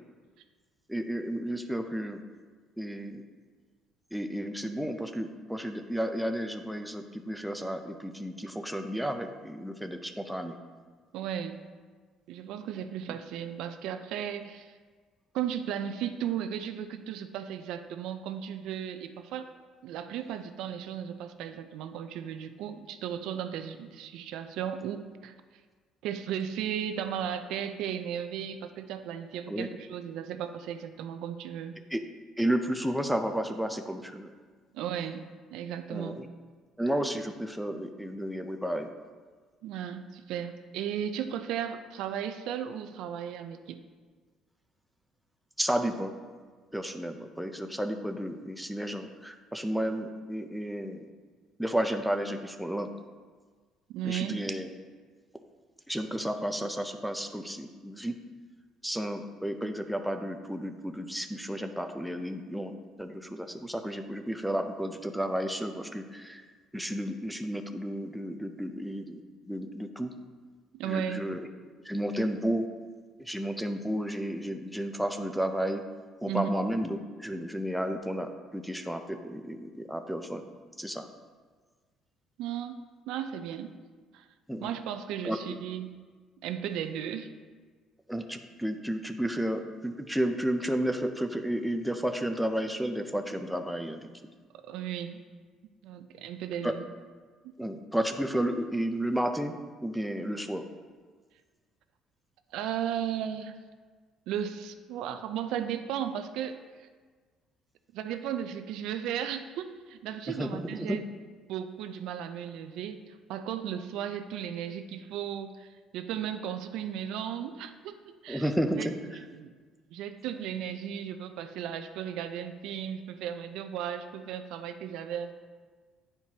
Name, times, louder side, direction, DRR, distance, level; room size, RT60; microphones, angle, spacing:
voice 1, 0.9-2.2 2.8-3.2 4.1-10.5 29.5-29.7 31.9-32.0 32.4-34.3 35.9-36.3 36.8-38.9 45.6-46.1 46.7-51.1 51.6-52.9 54.0-54.7 55.9-58.1 58.8-66.4 66.7-69.2 69.5-70.1 70.9-71.5 71.8-72.6 73.2-75.8 76.2-80.4 80.8-81.1 84.5-84.7 85.2-85.4 88.1-94.1 96.6-96.7 97.6-99.5 99.8-100.6 110.3-111.0 118.3-119.2, equal, ahead, 6 dB, 0.4 m, -32 dB
voice 2, 11.1-11.6 12.3-14.7 15.3-19.5 19.8-25.3 26.0-31.8 34.7-36.2 39.6-43.8 53.9-54.4 70.8-71.2 76.2-76.5 82.4-82.8 83.1-83.7 84.1-84.2 84.6-85.9 86.4-87.3 94.6-95.2 95.8-96.8 102.5-103.5 104.3-106.6 107.9-111.1 111.5-113.0 113.3-118.5 118.7-119.5 119.9-125.3, right 9 dB, 80° right, 9 dB, 0.4 m, -35 dB
9.8 x 4.5 x 2.8 m, 1.5 s
cardioid pair, 130°, 0 cm